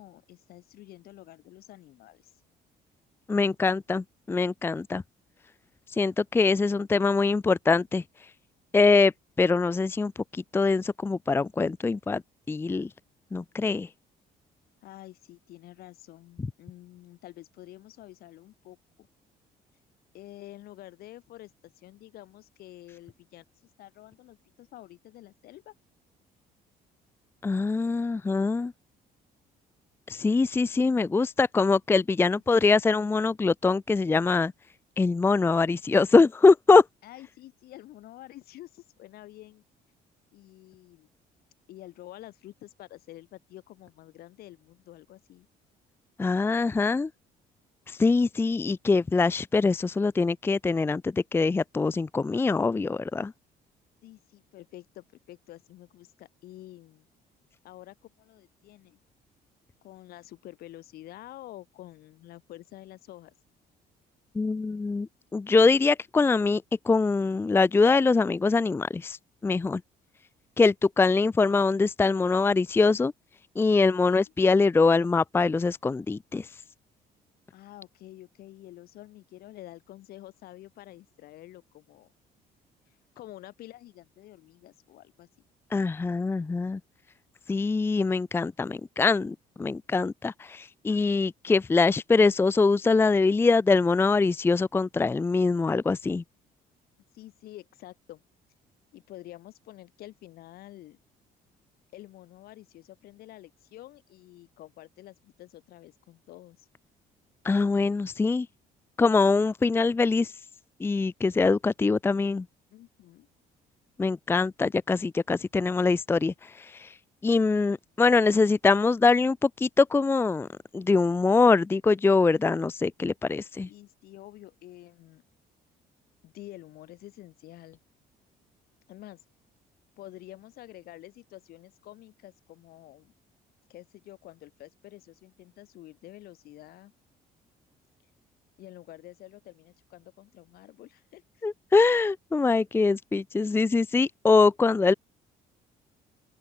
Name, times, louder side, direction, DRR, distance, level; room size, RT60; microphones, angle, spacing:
voice 1, 0.0-2.3 14.8-19.1 20.1-23.4 23.8-25.7 37.0-39.6 40.3-41.1 41.7-45.5 54.0-57.1 57.6-59.0 59.8-63.3 77.5-82.1 82.9-85.3 97.1-98.2 98.9-101.0 101.9-106.7 112.7-113.3 123.7-125.2 126.2-127.8 128.9-129.2 130.0-133.1 133.7-136.9 138.6-141.5, left 15 dB, 75° left, 5.5 m, -48 dB
voice 2, 3.3-5.0 5.9-8.0 8.7-9.1 9.4-12.2 12.5-12.9 13.3-13.9 27.4-28.7 30.1-34.5 35.0-36.8 46.2-47.1 47.9-53.3 64.3-69.2 69.4-69.8 70.6-73.1 73.6-76.5 85.7-86.8 87.5-96.2 107.4-108.5 109.0-110.3 110.8-112.5 114.0-116.9 117.2-120.5 120.7-123.7 141.4-144.9, left 4 dB, 15° left, 0.6 m, -23 dB
open air
cardioid pair, 135°, 16 cm